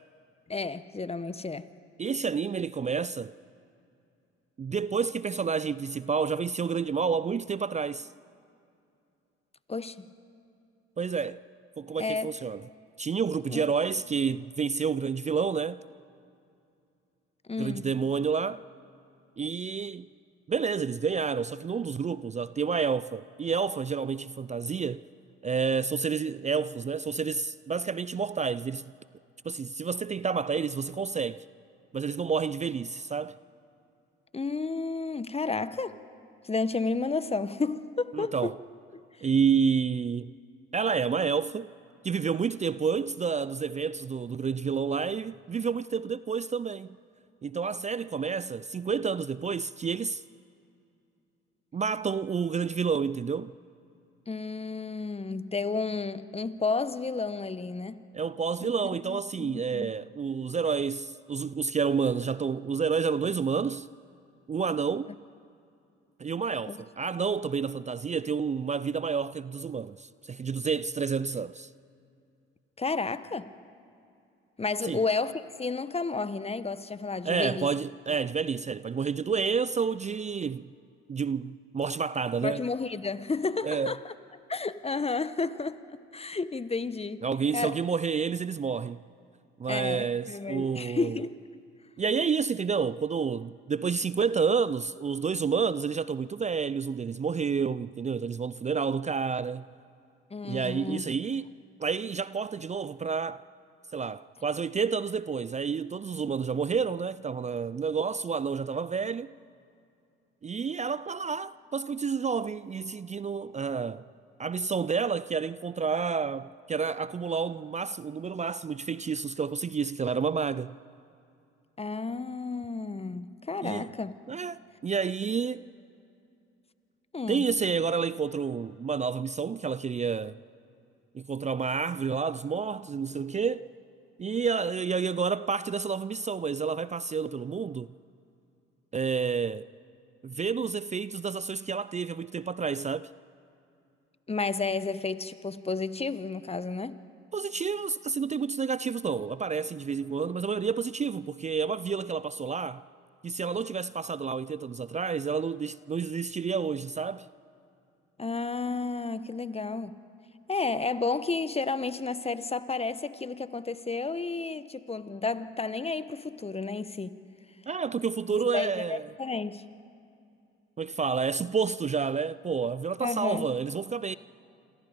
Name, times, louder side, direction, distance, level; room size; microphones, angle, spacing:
voice 1, 0.5-1.7 9.7-10.1 12.0-12.3 13.5-13.6 17.5-17.9 34.3-36.0 36.4-38.5 54.3-58.0 58.6-58.7 59.0-59.9 66.7-66.8 72.8-73.5 74.6-77.7 82.4-84.1 84.5-87.2 87.5-87.7 89.7-91.4 100.3-101.0 121.8-124.1 127.1-127.5 144.3-147.0 158.2-160.0 160.5-167.2 168.5-169.6 173.0-173.5, left 4 dB, 20° left, 1.0 m, -32 dB
voice 2, 2.0-3.3 4.6-8.1 11.0-11.4 11.8-12.6 13.0-15.8 17.6-18.6 19.4-20.1 20.5-25.0 25.4-28.8 29.4-31.4 31.9-33.4 38.1-38.6 39.2-40.3 40.7-41.7 42.0-47.0 47.4-50.2 51.7-53.5 58.1-63.9 64.5-65.2 66.2-71.7 74.8-75.0 77.2-80.7 81.1-82.7 83.6-83.9 87.2-89.0 89.6-91.2 92.0-99.7 100.4-101.5 101.8-103.4 103.9-109.3 110.4-114.0 114.4-120.7 123.6-123.9 124.3-125.6 127.3-130.4 131.1-133.7 134.2-137.9 138.9-139.7 140.2-143.1 147.3-152.8 153.2-157.3 167.7-169.1 170.8-174.2, right 6 dB, 25° right, 0.4 m, -29 dB
27.0 x 27.0 x 5.1 m
hypercardioid pair, 55°, 30 cm